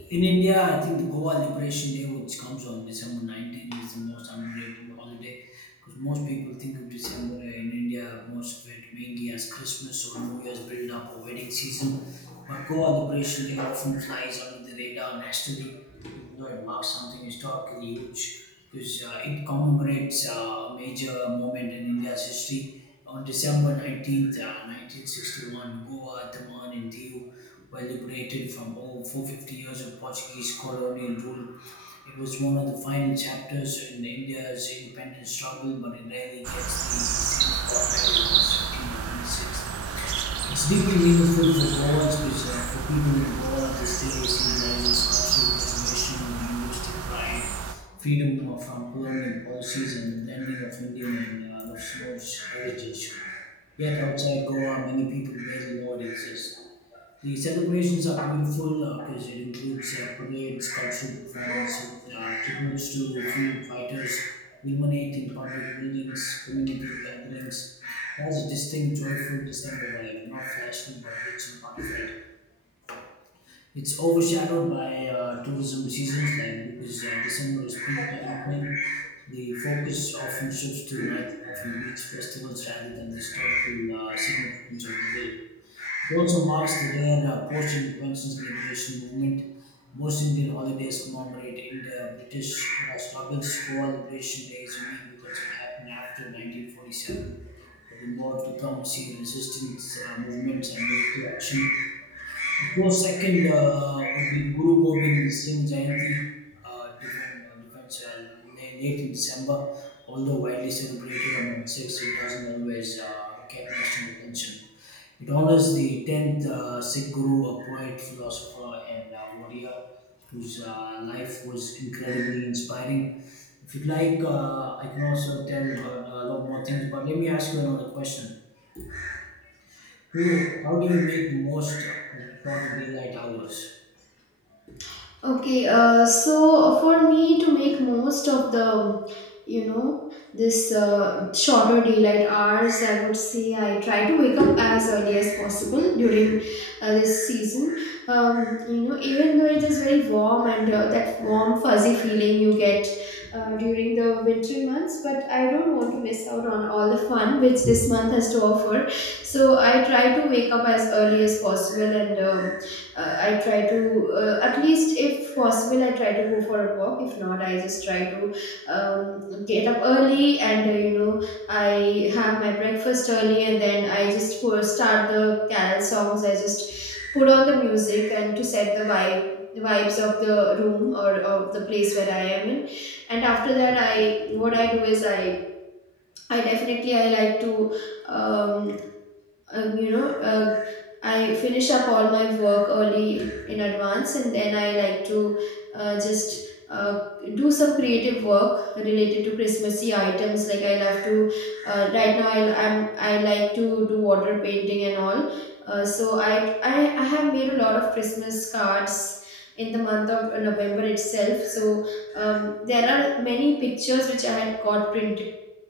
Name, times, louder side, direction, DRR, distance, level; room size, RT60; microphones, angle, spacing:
voice 1, 0.0-15.8 16.1-18.4 18.7-53.1 53.8-56.5 57.2-64.2 64.6-72.1 72.9-73.0 73.5-78.8 79.3-85.4 85.7-97.3 97.9-101.8 102.2-106.3 106.6-119.8 120.3-128.3 129.7-133.7, left 1 dB, 70° left, 0 dB, 0.8 m, -29 dB
voice 2, 4.2-4.7 7.0-7.1 10.1-10.3 12.5-12.7 13.6-13.7 16.0-16.1 25.2-25.4 39.9-40.1 44.5-44.6 49.1-49.3 49.6-49.9 50.4-50.6 51.0-51.3 51.7-52.1 52.4-52.7 53.1-53.4 53.9-54.0 54.5-54.7 55.4-55.6 56.0-56.3 58.2-58.3 59.8-60.1 60.6-61.8 62.1-62.6 63.2-63.5 63.9-64.3 65.5-65.7 66.1-66.3 66.8-67.0 67.3-67.5 67.8-68.2 69.0-69.3 69.7-70.0 70.3-70.7 71.0-71.4 71.8-72.1 76.1-76.4 77.0-77.3 77.7-79.0 79.5-79.8 80.2-80.4 80.9-82.2 82.6-82.8 83.1-83.7 84.1-84.5 84.8-85.2 85.8-86.1 86.6-86.9 87.5-87.8 88.4-88.7 91.7-92.0 92.5-92.9 93.4-93.8 94.7-95.0 95.2-95.6 95.9-96.5 97.1-97.2 97.9-98.0 99.9-100.1 100.8-101.9 102.1-102.8 103.3-103.4 104.0-104.3 105.0-105.2 105.9-106.2 107.0-107.3 108.0-108.2 111.1-111.4 112.0-112.3 113.0-113.1 113.7-114.0 121.2-121.3 122.0-122.3 125.6-125.7 126.7-126.8 128.8-129.2 130.1-130.5 130.9-131.2 131.7-132.8 134.8-139.9 140.3-179.2 179.5-185.3 186.3-188.7 189.5-190.7 191.0-196.4 196.7-196.9 197.2-215.2, equal, 30° left, -2 dB, 1.4 m, -23 dB
sound 1, 36.4-47.7, right 9 dB, 90° right, 0.4 m, -27 dB
6.1 x 5.9 x 2.9 m, 1.0 s
head